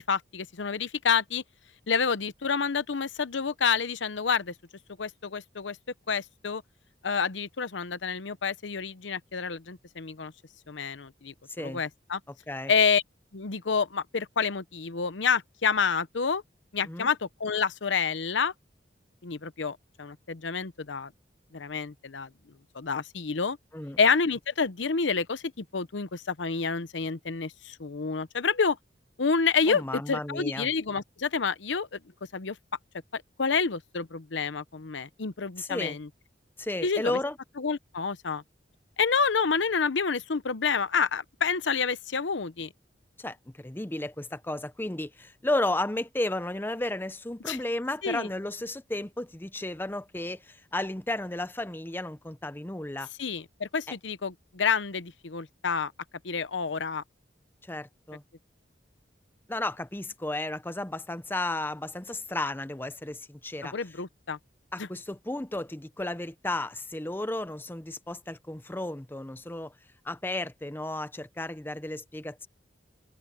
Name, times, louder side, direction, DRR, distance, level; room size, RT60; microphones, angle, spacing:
voice 1, 0.0-1.4 1.9-4.5 5.0-5.8 6.1-6.6 7.0-10.3 10.7-12.2 12.7-13.0 13.3-16.4 16.7-18.5 19.2-21.1 21.5-22.3 22.7-23.6 24.0-28.8 29.2-32.0 32.3-32.6 33.1-36.1 36.8-37.2 37.6-38.4 39.0-42.7 47.5-47.6 48.0-48.3 53.2-55.9 56.2-57.0 63.7-64.4 64.8-64.9, left 5 dB, 85° left, 0.8 m, -28 dB
voice 2, 11.5-11.8 12.3-12.7 16.9-17.1 23.7-24.0 29.7-30.7 35.6-36.0 36.6-37.4 43.2-53.1 57.7-58.2 59.5-63.7 64.7-69.7 70.0-72.5, left 1 dB, 10° left, 0.7 m, -33 dB
open air
head